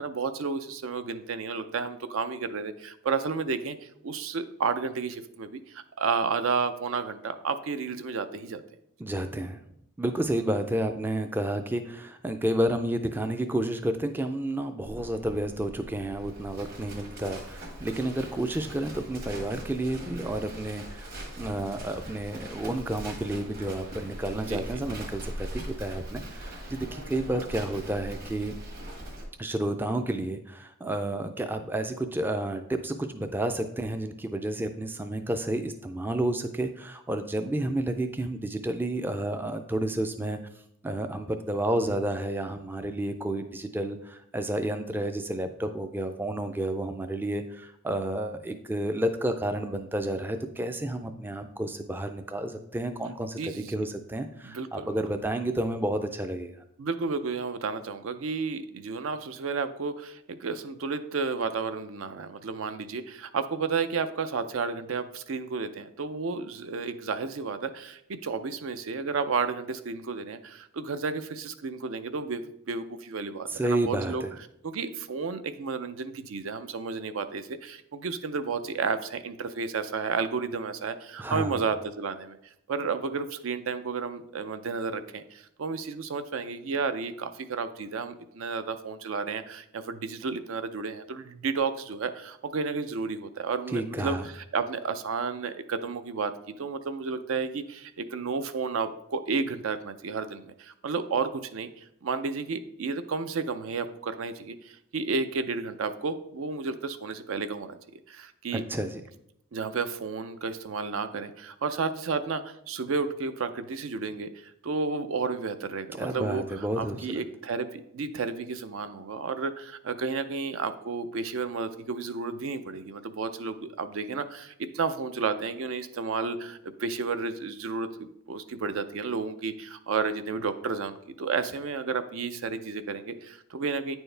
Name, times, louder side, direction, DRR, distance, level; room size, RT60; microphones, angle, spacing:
voice 1, 0.0-8.6 24.3-24.6 53.4-53.7 54.4-54.9 56.8-72.4 72.7-74.2 74.6-82.4 82.7-96.3 96.6-107.8 108.1-108.6 109.5-116.4 116.8-134.0, right 4 dB, 70° right, 11 dB, 0.5 m, -32 dB
voice 2, 9.0-9.6 10.0-21.1 21.4-28.5 29.4-40.4 40.8-56.6 73.5-74.3 81.2-81.6 93.7-94.3 108.5-109.0 116.0-117.2, right 1 dB, 10° right, 8 dB, 0.3 m, -31 dB
Livestock farm animals working animals, 14.8-29.2, right 1 dB, 45° right, 1.5 m, -41 dB
9.2 x 4.5 x 3.3 m, 0.75 s
head